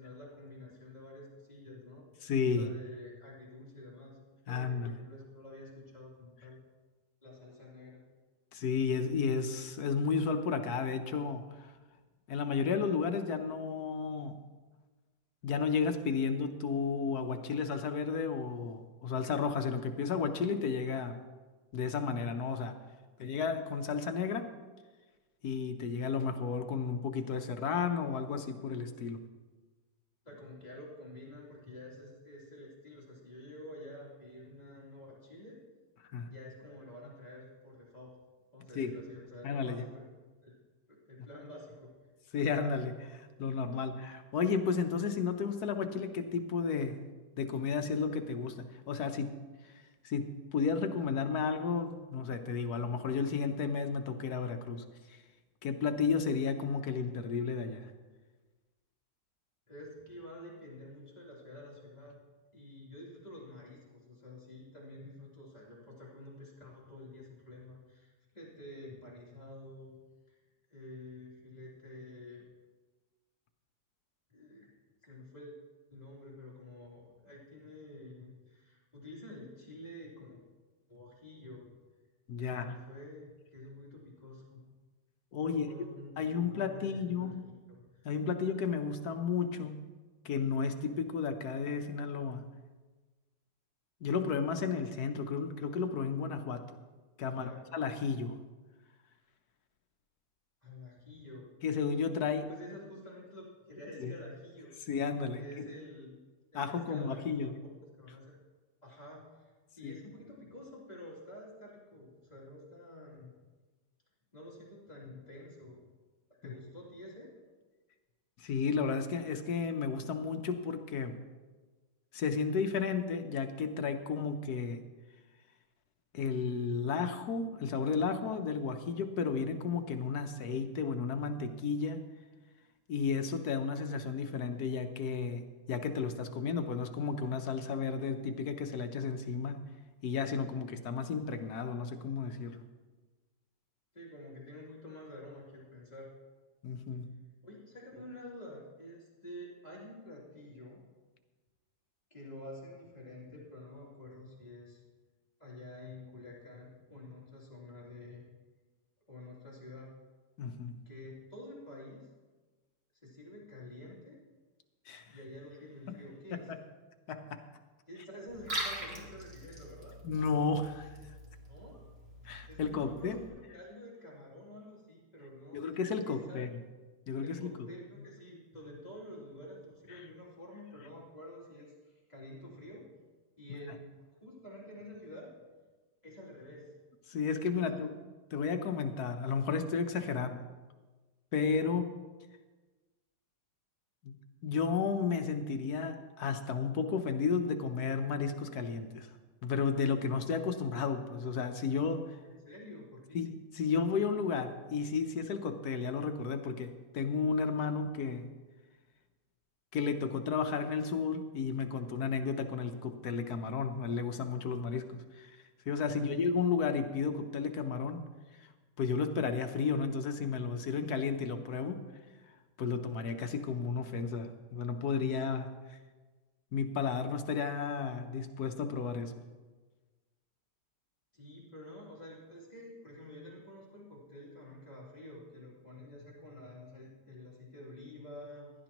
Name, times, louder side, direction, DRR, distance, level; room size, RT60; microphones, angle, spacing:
voice 1, 0.0-2.1 2.6-4.2 4.5-6.6 7.2-8.1 30.2-35.6 36.3-38.1 38.5-40.0 40.4-40.5 40.9-41.9 59.7-62.2 62.5-70.0 70.3-70.4 70.7-72.5 74.3-74.7 75.0-75.5 75.9-80.4 80.9-81.7 82.3-84.6 85.4-88.0 97.2-97.6 100.6-101.5 102.5-104.7 105.2-106.2 106.5-108.4 108.8-113.3 114.3-115.9 116.3-117.3 143.9-146.1 147.4-150.8 152.1-154.8 155.4-158.2 159.1-159.9 160.8-162.1 163.0-164.2 165.1-166.5 167.9-170.0 171.5-171.9 172.3-175.7 176.0-176.4 177.2-182.9 183.4-183.9 184.2-185.4 186.0-186.7 187.4-187.8 191.6-191.8 202.2-203.3 215.9-216.2 231.1-238.5, left 1 dB, 20° left, -6 dB, 3.1 m, -49 dB
voice 2, 2.2-2.7 4.5-4.9 8.5-11.7 12.3-14.4 15.4-21.2 21.7-22.8 23.2-24.5 25.4-29.2 36.1-36.3 38.7-39.0 39.4-39.8 42.3-47.0 47.4-49.4 50.0-54.8 55.6-57.9 82.3-82.7 85.3-85.7 86.2-87.4 88.0-89.9 90.2-92.4 94.0-96.8 97.2-98.4 101.6-102.5 104.0-104.1 104.9-105.7 106.5-107.5 109.8-110.0 116.4-116.5 118.4-121.2 122.1-124.8 126.1-132.0 132.9-139.6 140.0-142.6 146.6-147.1 160.4-160.7 164.9-165.1 165.9-166.0 166.3-166.6 167.1-167.4 170.0-170.9 172.2-173.2 175.5-176.5 177.1-177.5 179.9-180.0 187.1-187.9 188.3-190.4 191.3-191.8 194.0-194.1 194.4-199.1 199.4-202.2 203.1-208.3 209.7-215.4 215.7-218.0 218.8-221.8 222.6-225.8 226.5-229.1, left 5 dB, 65° left, 6 dB, 1.2 m, -33 dB
Liquid, 168.3-173.3, right 1 dB, 35° right, 2.2 m, -43 dB
16.5 x 11.0 x 3.0 m, 1.3 s
omnidirectional pair, 1.9 m